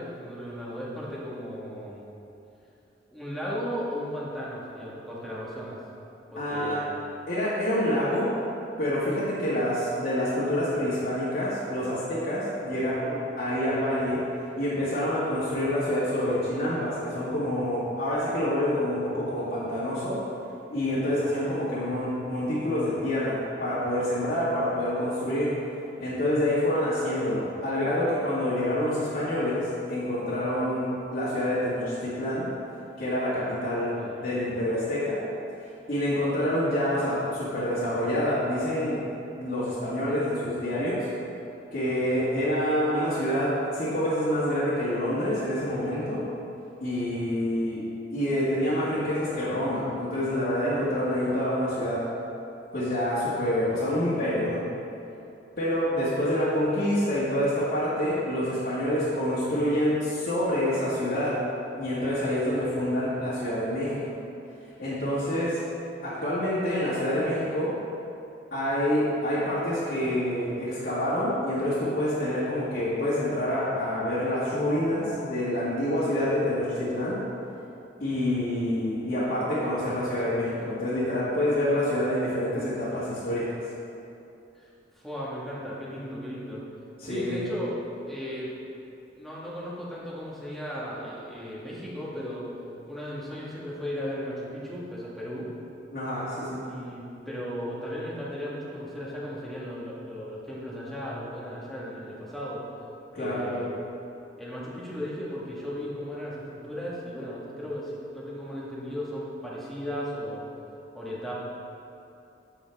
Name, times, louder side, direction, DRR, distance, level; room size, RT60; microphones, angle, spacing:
voice 1, 0.0-2.1 3.1-5.8 6.3-7.0 12.7-13.0 34.0-34.3 84.9-86.6 87.0-87.7 88.1-88.5 89.1-92.5 92.9-95.5 96.6-102.6 103.1-103.7 104.4-110.4 110.9-111.3, equal, ahead, -7 dB, 1.6 m, -36 dB
voice 2, 6.3-6.8 7.3-8.3 8.8-14.2 14.6-20.2 20.7-25.5 26.0-32.5 33.0-33.9 34.2-35.2 35.9-39.0 39.4-41.1 41.7-46.3 46.8-47.8 48.1-52.0 52.7-54.7 55.6-61.4 61.8-64.0 64.8-65.6 66.0-67.7 68.5-77.2 78.0-83.6 87.0-87.5 95.9-96.6 103.1-103.7, left 1 dB, 55° left, -13 dB, 1.9 m, -27 dB
8.4 x 7.8 x 3.5 m, 2.8 s
head